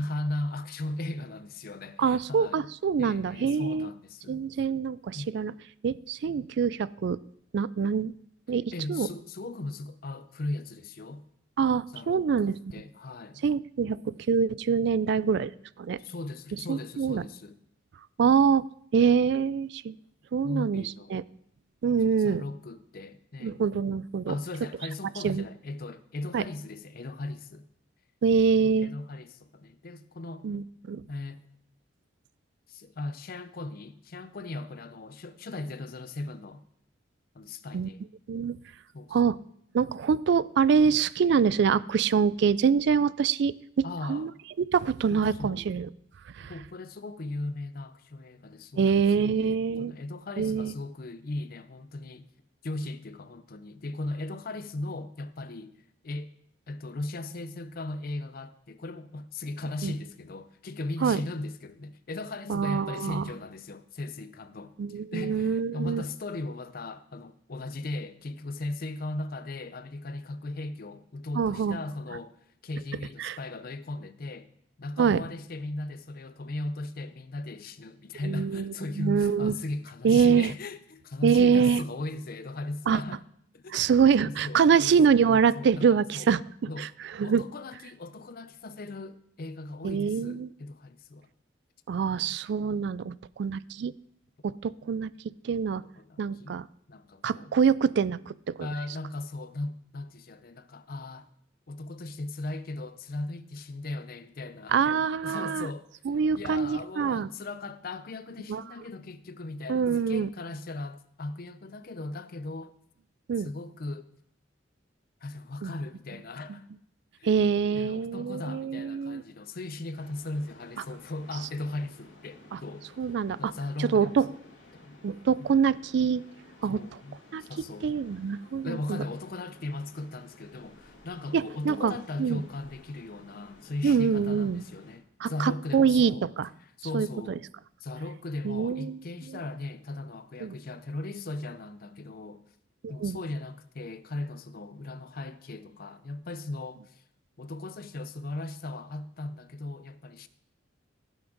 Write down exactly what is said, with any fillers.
かなアクション映画なんですよね。あ、そう、あ、そうなんだ。へえー、そうえ、なんです。全然なんか知らない。え、せんきゅうひゃく、な、なん、え、いつえ、す、の、すごく難しあ、古いやつですよ。あ、ザ・そうロッなんですね。クって。はい。せんきゅうひゃくきゅうじゅうねんだいぐらいですかね。そうです、そう2000です、年代。そうです。ああ、ええし、そうムなんービーのですね。うんザ・うん。ロックってね、なるほど、なるほあ、ど。すみません、ちょっとハリソン・探してみ、コードじゃない。えっと、エド・ハリはい。スですね、エド・ハリス。そうエド・ハええリスとかね。で、この、うん、うん。えーあ、シェーン・コニー。シェーン・コニーはこれあの、初、初代ゼロゼロセブンの、あのスパイで、うんそうそう。あ、なんか本当、あれ好きなんですね、アクション系。全然私、み、あんまあり見たことあ、ないかもしれそう。ない。そう、これすごく有名なアクション映画で、そうなんですよ。で、このエド・ハリスがすえええごくいいね、本当に上司っていうか本当に。で、このエド・ハリスの、やっぱり、え、えっと、ロシア政治家の映画があって、これもまあすげえ悲しいんですけど、結局みんなはい。死ぬんですけどね、エド・ハリあスがやっぱり船長あ、なんですよ、潜水艦の。うで、またスーん。トーリーもまたあの同じで、結局潜水艦の中でアメリカに核兵器を撃とうとしたそはの ケージービー のスパイが乗り込んでて、仲あ、はい。間割れしてみんなでそれを止めようとしてみんなで死ぬみたういな、そういう、あ、すげえ悲しいね。ん。悲しいラストがええ多いですよ、エドハリスは。あ、すごい。そうそう、悲しいのに笑ってるそうなんです。そう。脇さん。そう男泣き、男泣きさせる映画が多いです、エドハリスは。ああ、そうなんだ。男泣き男泣きっていうのは、男泣き、なんか、なんかかっこよこう、くて泣くってことであー、なんすか？かそう、なん、なんていうんでしょうね、なんか、ああ、男として辛いけど、貫いて死んだよね、みたいな。そうああ、そう。そういいう感じやー、もう、あ、か。辛かった。悪役で死んだけど、結局、みたいうな。世んうん。間からしたら悪役だけど、だけど、すうん。ごく、あ、でもわかる、みたいな。いや、へ男だ、みたいな感じの、そういう死に方するんですよ、ハリソン・フォーあ、エド・ハリスって。あ、そそうなんだ。う。ザ・あ、ちょっロックでもそう。と男、男泣き、あ、男そう。泣きっていそうそう。うの、なるほど、なえ、わかんない。るほど。男だけで今作ったんですけど、でも、なんかいや、こう、なんか、男だったらうん、共感できるような、そういう死にうんうん方なんでうん。すよね。か、ザ・かロックでっこいいもそう。とか、そういうことでそう。すか？ザ・ロックでえも一見したらね、ただの悪役じゃ、テロリストじゃなんだけど、でもそうじゃなくて、彼のその裏の背景とか、やっぱりその男としては素晴らしさはあったんだけど、やっぱり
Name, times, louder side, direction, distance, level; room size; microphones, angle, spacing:
voice 1, 0.0-2.7 3.0-4.4 5.1-5.3 8.7-11.2 11.9-13.4 16.0-17.6 20.4-21.1 22.1-23.6 24.3-27.6 28.6-30.5 31.1-31.4 32.7-36.6 37.3-38.1 38.9-39.3 43.8-44.4 45.1-45.7 46.4-52.3 52.6-55.8 56.0-56.3 56.7-64.7 65.1-74.5 74.8-83.2 83.5-83.9 84.2-85.2 85.5-85.9 86.1-86.3 86.7-86.9 87.2-91.3 92.1-92.3 96.0-96.6 96.9-97.5 98.6-101.3 101.7-104.8 105.2-105.9 106.4-112.7 113.4-114.1 115.2-116.7 117.2-117.4 117.7-122.8 123.4-124.4 124.7-125.0 126.7-127.9 128.6-136.3 136.8-137.4 137.8-142.4 142.9-147.0 147.4-150.3, left 2 dB, 50° left, 0.6 m, -37 dB
voice 2, 2.0-3.9 4.3-5.5 5.8-7.2 7.5-8.1 8.5-9.1 11.6-12.6 13.4-15.5 15.8-16.0 16.7-17.2 18.2-18.7 18.9-20.0 20.3-20.8 21.1-21.2 21.8-22.4 23.4-24.3 25.2-25.4 26.3-26.4 28.2-28.9 30.4-31.0 37.7-37.9 38.3-38.6 39.1-39.4 39.7-44.3 44.6-45.9 46.3-46.5 48.8-49.9 50.4-50.7 59.8-59.9 61.0-61.2 62.5-63.2 64.8-66.0 71.4-71.8 73.2-73.4 75.0-75.2 78.2-79.6 80.0-80.5 81.2-81.8 82.9-83.0 83.7-86.9 87.2-87.4 89.8-90.5 91.9-93.9 94.4-95.1 95.4-95.8 96.2-96.7 97.2-98.7 104.7-105.7 106.1-107.3 108.5-108.6 109.7-110.3 113.3-113.5 115.6-115.7 117.2-119.2 122.5-122.6 123.0-123.4 123.9-124.3 125.0-126.2 126.6-126.8 127.3-127.4 127.8-129.0 131.3-132.4 133.8-134.6 135.2-136.5 136.9-137.1 138.4-139.0 140.4-140.5 142.8-143.2, right 6 dB, 60° right, 0.3 m, -25 dB
sound 1, 119.9-135.0, left 2 dB, 75° left, 2.3 m, -55 dB
16.0 x 6.0 x 3.9 m
head